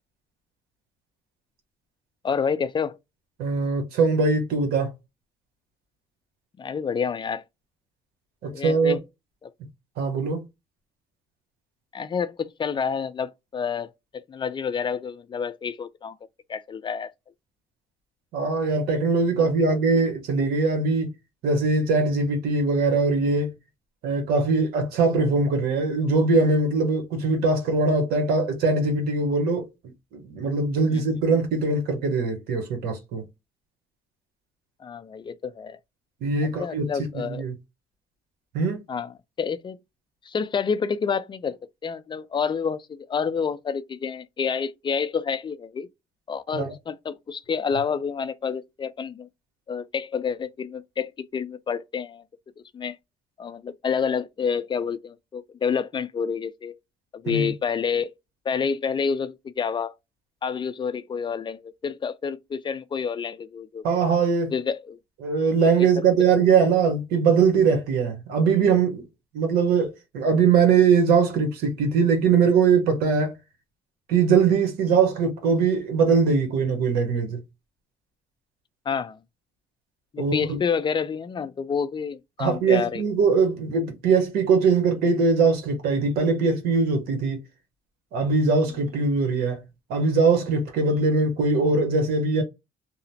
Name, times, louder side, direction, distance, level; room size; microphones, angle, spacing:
voice 1, 2.2-3.0 6.6-7.4 8.4-9.0 9.4-9.5 11.9-16.2 16.5-17.1 30.9-31.0 34.8-35.8 36.4-37.4 38.9-39.1 39.4-39.8 40.3-45.9 46.3-49.3 49.7-52.2 52.7-53.0 53.4-56.7 57.1-58.1 58.5-59.9 60.4-63.8 64.5-65.0 65.8-65.9 66.2-66.3 78.9-79.2 80.1-83.0, left 6 dB, 30° left, 0.4 m, -28 dB
voice 2, 3.4-4.9 8.4-9.0 10.0-10.4 18.3-21.1 21.4-23.5 24.0-33.2 36.2-37.5 38.5-38.8 46.5-46.7 57.3-57.5 63.8-64.5 65.2-69.0 69.3-73.3 74.1-77.4 80.2-80.6 82.4-87.4 88.1-89.6 89.9-92.4, right 4 dB, 90° right, 1.0 m, -21 dB
2.8 x 2.0 x 2.7 m
cardioid pair, 90°, 16 cm